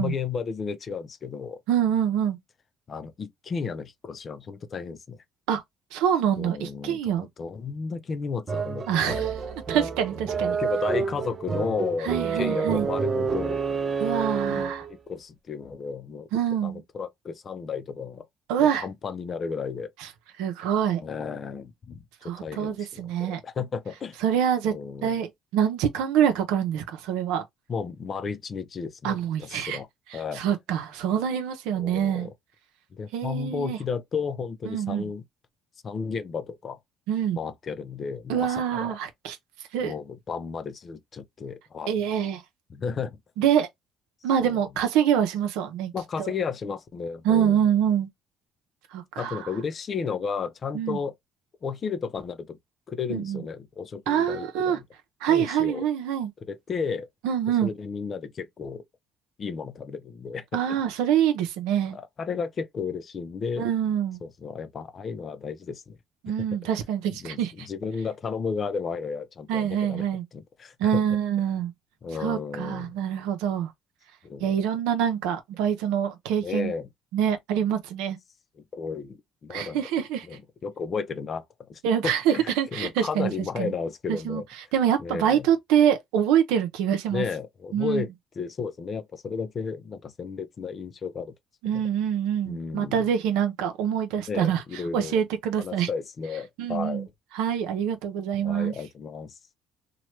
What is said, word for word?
現場で全然違うんですけど、うんうんうん。あの、一軒家の引っ越しは本当大変ですね。あ、そうなんだ。一軒家。どんだけ荷物あるのか。確かに確かに。結構大家族の一軒家が丸ごと引っ越すっていうので、もうあのトラックさんだいとかパンパンになるぐらいで。すごい。相当ですね。それは絶対何時間ぐらいかかるんですか、それは。もう丸一日ですね。あ、もう一日。そうか、そうなりますよね。で、繁忙期だと本当にさん、三現場とか回ってやるんで、朝からきつい。晩までずっとやって。ええ。で、まあでも稼ぎはしますもんね。まあ稼ぎはしますね。うんうんうん。あとなんか嬉しいのが、ちゃんとお昼とかになるとくれるんですよね。お食事代をはいはいはいはい。くれて、それでみんなで結構いいもの食べれるんで。ああ、それいいですね。あれが結構嬉しいんで、そうそう、やっぱああいうのは大事ですね。うん、確かに確かに。自分が頼む側でもああいうのはちゃんとやらないといけない。そうか、なるほど。いや、いろんななんかバイトの経験ね、ありますね。すごい。まだよく覚えてるなって感じ。かなり前なんですけどね。でもやっぱバイトって覚えてる気がします。覚えて、そうですね。やっぱそれだけなんか鮮烈な印象がある。うんうんうん。またぜひなんか思い出したら教えてください。はい。はい、ありがとうございます。はい、ありがとうございます。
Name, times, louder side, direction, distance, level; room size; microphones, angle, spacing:
voice 1, 0.0-1.6 2.9-5.2 6.4-9.3 10.4-13.6 14.5-16.3 16.6-18.3 18.6-19.9 21.0-22.0 22.4-24.2 24.6-25.2 27.7-29.9 30.1-30.4 31.7-32.3 32.9-35.2 35.8-36.8 37.3-39.0 39.8-41.9 42.7-43.2 44.4-44.6 45.9-47.6 49.2-51.1 51.6-52.6 52.9-54.8 55.3-55.8 56.5-57.1 57.6-58.8 59.4-60.8 61.9-63.7 64.2-66.0 66.4-66.5 67.2-71.0 72.0-72.9 74.2-74.6 76.4-76.9 78.6-81.4 81.7-84.4 85.0-85.5 87.1-88.1 88.4-91.3 91.7-91.9 92.5-93.1 94.3-95.2 95.6-97.1 98.4-99.3, left 5 dB, 45° left, 0.6 m, -33 dB
voice 2, 1.7-2.4 5.5-5.6 5.9-7.3 8.9-9.3 9.7-10.6 12.0-12.9 14.0-14.9 16.3-16.8 18.5-18.9 20.0-20.1 20.4-21.0 22.2-23.4 24.2-24.7 25.0-27.4 29.0-29.8 30.3-32.3 33.1-33.8 34.7-35.1 37.1-37.4 38.3-39.4 39.7-39.9 41.9-42.4 43.4-43.7 44.2-45.9 46.2-46.3 47.2-48.1 48.9-49.4 50.7-51.0 53.1-53.4 54.1-54.8 55.2-56.3 57.2-57.7 60.5-62.0 63.6-64.2 66.2-67.5 69.5-70.2 70.8-71.7 72.2-73.7 74.4-76.7 77.1-78.2 79.5-80.3 81.8-83.3 83.6-83.7 84.1-84.4 84.7-87.2 87.7-88.0 91.6-95.9 96.6-97.1 97.3-98.7, right 9 dB, 85° right, 0.7 m, -25 dB
sound 1, 8.5-14.9, right 5 dB, 40° right, 0.7 m, -28 dB
3.0 x 2.3 x 3.1 m
supercardioid pair, 80°, 0 cm